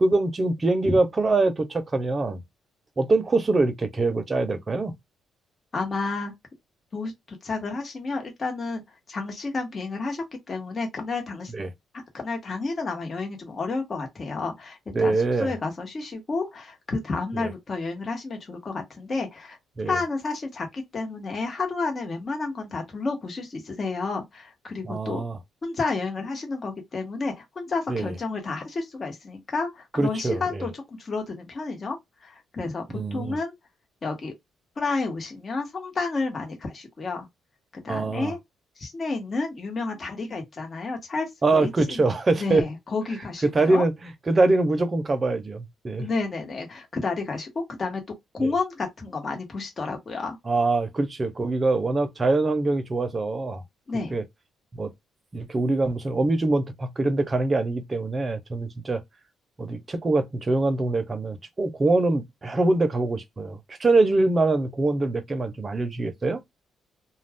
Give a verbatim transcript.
그럼 지금 비행기가 프라하에 도착하면 어떤 코스로 이렇게 계획을 짜야 될까요? 아마 그 도, 도착을 하시면 일단은 장시간 비행을 하셨기 때문에 그날 당시 네. 아, 그날 당일은 아마 여행이 좀 어려울 것 같아요. 일단 숙소에 네. 가서 쉬시고 그 다음 네. 날부터 여행을 하시면 좋을 것 같은데 네. 프라하는 사실 작기 때문에 하루 안에 웬만한 건 다 둘러보실 수 있으세요. 그리고 또 아, 혼자 여행을 하시는 거기 때문에 혼자서 네. 결정을 다 하실 수가 있으니까 그런 그렇죠. 시간도 네. 조금 줄어드는 편이죠. 그래서 음, 보통은 여기 프라하에 오시면 성당을 많이 가시고요. 그 다음에 아, 시내에 있는 유명한 다리가 있잖아요. 찰스 아, 그렇죠. 베이치. 네, 거기 그 가시고요. 다리는, 그 다리는 무조건 가봐야죠. 네. 네네네. 그 다리 가시고, 그 다음에 또 네. 공원 같은 거 많이 보시더라고요. 아, 그렇죠. 거기가 워낙 자연 환경이 좋아서 네. 그렇게 뭐 이렇게 우리가 무슨 어뮤즈먼트 파크 이런 데 가는 게 아니기 때문에 저는 진짜 어디 체코 같은 조용한 동네 가면 꼭 공원은 여러 군데 가보고 싶어요. 추천해 줄 만한 공원들 몇 개만 좀 알려주시겠어요?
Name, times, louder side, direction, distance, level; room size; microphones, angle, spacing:
voice 1, 0.0-2.4 3.0-4.9 11.6-11.7 14.9-15.5 17.3-17.5 19.8-20.0 24.8-25.3 27.9-28.1 30.0-30.7 32.9-33.4 37.9-38.3 41.4-42.7 43.5-46.1 48.4-48.5 50.5-53.6 54.1-54.2 54.8-54.9 55.3-59.0 59.6-66.4, right 2 dB, 30° right, 0.7 m, -24 dB
voice 2, 5.7-6.3 6.9-8.8 9.1-11.5 12.2-19.6 19.9-25.2 25.6-33.5 34.0-34.3 34.8-37.3 37.7-38.4 38.8-42.0 42.4-43.8 46.0-48.0 48.3-50.4 53.9-54.1, left 3 dB, 40° left, 1.3 m, -31 dB
2.5 x 2.3 x 3.5 m
cardioid pair, 90°, 0 cm